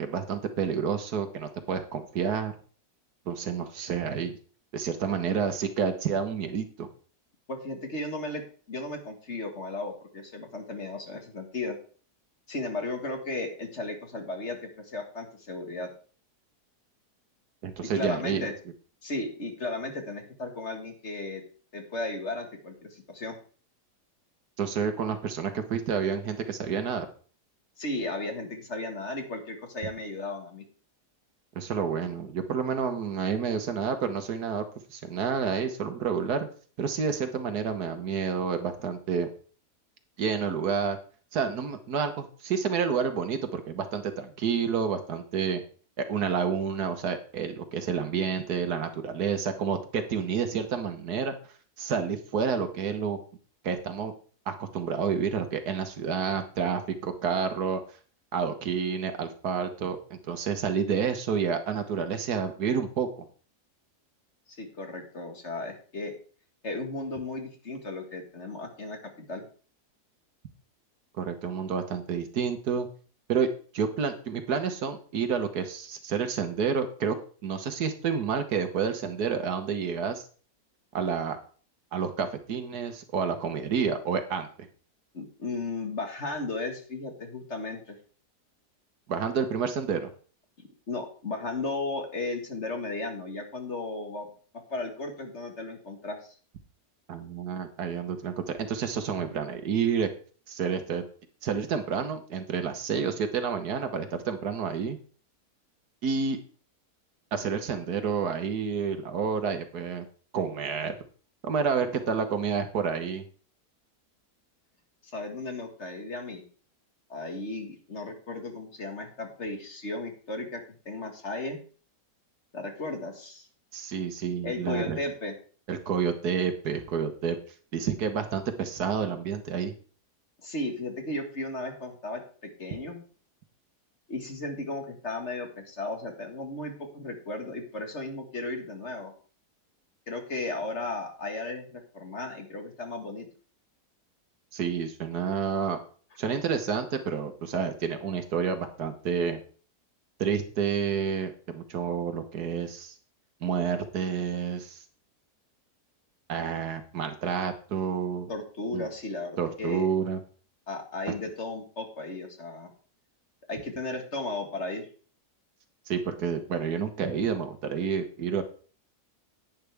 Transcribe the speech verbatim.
que es bastante peligroso, que no te puedes confiar. Entonces, no sé, ahí de cierta manera sí que sí da un miedito. Pues fíjate que yo no me, le- yo no me confío con el agua porque yo soy bastante miedoso en ese sentido. Sin embargo, yo creo que el chaleco salvavidas te ofrece bastante seguridad. Y Entonces ya ahí, claramente, sí. sí, y claramente tenés que estar con alguien que te pueda ayudar ante cualquier situación. Entonces con las personas que fuiste, habían gente que sabía nada. Sí, había gente que sabía nadar y cualquier cosa ya me ayudaban a mí. Eso es lo bueno. Yo por lo menos mm, ahí medio sé nadar, pero no soy nadador profesional, ahí solo un regular. Pero sí, de cierta manera me da miedo, es bastante lleno el lugar. O sea, no, me- no es algo, sí se mira el lugar es bonito porque es bastante tranquilo, bastante eh, una laguna, o sea, eh, lo que es el ambiente, la naturaleza, como que te uní de cierta manera, salir fuera de lo que es lo que estamos acostumbrados a vivir, a lo que es en la ciudad, tráfico, carro, adoquines, asfalto. Entonces salir de eso y a la naturaleza y a vivir un poco. Sí, correcto. O sea, es que es un mundo muy distinto a lo que tenemos aquí en la capital. Correcto, un mundo bastante distinto. Pero yo plan, mis planes son ir a lo que es ser el sendero. Creo, no sé si estoy mal que después del sendero a donde llegas a la, a los cafetines o a la comidería o es antes. Mm, bajando es, fíjate, justamente. Bajando el primer sendero. No, bajando el sendero mediano. Ya cuando va- vas para el corto es donde te lo encontrás. Ah, ahí ando te la encontré. Entonces esos son mis planes. Ir, ser este, salir temprano, entre las seis o siete de la mañana para estar temprano ahí. Y hacer el sendero ahí, la hora, y después comer. Comer a ver qué tal la comida es por ahí. ¿Sabes dónde me gustaría ir a mí? Ahí no recuerdo cómo se llama esta prisión histórica que está en Masaya. ¿La recuerdas? Sí, sí, El la, re- Coyotepe. el Coyotepe, el Coyotepe. Dicen que es bastante pesado el ambiente ahí. Sí, fíjate que yo fui una vez cuando estaba pequeño y sí sentí como que estaba medio pesado, o sea, tengo muy pocos recuerdos y por eso mismo quiero ir de nuevo. Creo que ahora hay áreas reformadas y creo que está más bonito. Sí, suena, suena interesante, pero tú sabes, tiene una historia bastante triste, de mucho lo que es muertes, eh, maltrato, mm, Tortura, sí, la verdad es que tortura. ha- hay de todo un poco ahí, o sea, hay que tener estómago para ir. Sí, porque, bueno, yo nunca he ido, me gustaría ir, ir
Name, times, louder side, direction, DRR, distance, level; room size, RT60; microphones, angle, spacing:
voice 1, 0.0-2.6 3.3-4.4 4.7-6.9 17.6-18.5 24.6-27.1 31.6-34.7 34.9-36.5 36.8-39.3 40.2-41.0 41.3-45.6 46.0-51.3 51.8-53.2 53.6-54.1 54.5-57.8 58.3-63.3 71.2-72.9 73.3-77.2 77.4-80.2 80.9-81.4 81.9-84.5 89.1-90.1 97.1-100.1 100.5-101.0 101.4-105.0 106.0-106.4 107.3-110.1 110.3-110.9 111.4-113.2 123.7-125.0 125.7-127.4 127.7-129.7 144.5-145.8 146.2-149.4 150.2-152.9 153.4-154.8 156.3-158.3 158.7-158.9 159.4-160.2 165.9-168.4, right 6 dB, 75° right, 8 dB, 1.6 m, -29 dB
voice 2, 7.5-8.4 8.7-11.8 12.5-15.9 17.9-18.5 19.0-21.4 21.7-23.4 27.8-30.7 64.6-66.2 66.6-69.0 69.3-69.4 85.1-88.0 90.9-94.3 94.7-96.3 115.1-116.4 117.1-121.6 122.5-123.5 124.4-125.3 130.4-132.2 132.6-133.0 134.1-139.1 140.1-143.3 158.3-159.9 160.7-162.7 163.5-164.8, left 2 dB, 45° left, 4 dB, 2.0 m, -35 dB
11.0 x 9.6 x 3.5 m, 0.40 s
omnidirectional pair, 1.7 m